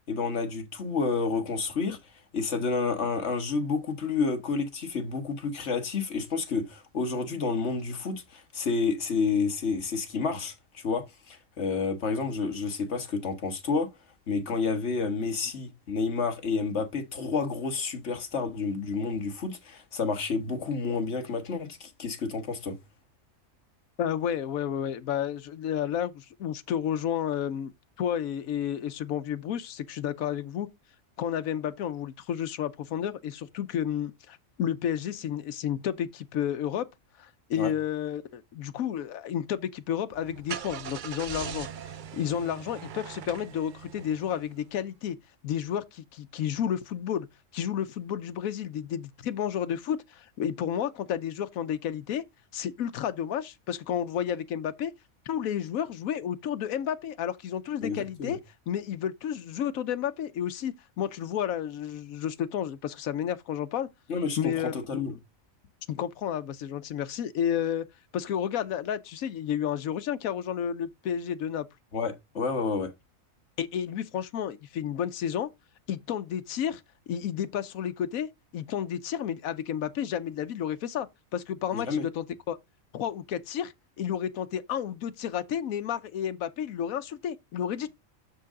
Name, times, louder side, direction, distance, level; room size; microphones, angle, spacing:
voice 1, 0.1-2.0 2.3-13.9 14.3-22.8 37.6-37.7 57.8-58.4 64.1-65.1 71.9-72.9 81.7-82.0, left 4 dB, 55° left, 1.6 m, -30 dB
voice 2, 24.0-27.7 28.0-30.7 31.2-36.9 37.2-45.2 45.4-47.3 47.5-52.2 52.5-54.9 55.3-58.4 58.7-63.9 64.4-65.2 65.9-67.8 68.1-71.7 73.6-75.5 75.9-76.8 77.1-81.1 81.3-82.6 82.9-87.9, left 9 dB, 90° left, 1.2 m, -31 dB
Car / Engine starting, 40.1-44.8, right 9 dB, 65° right, 0.4 m, -40 dB
6.7 x 6.6 x 3.6 m
omnidirectional pair, 1.4 m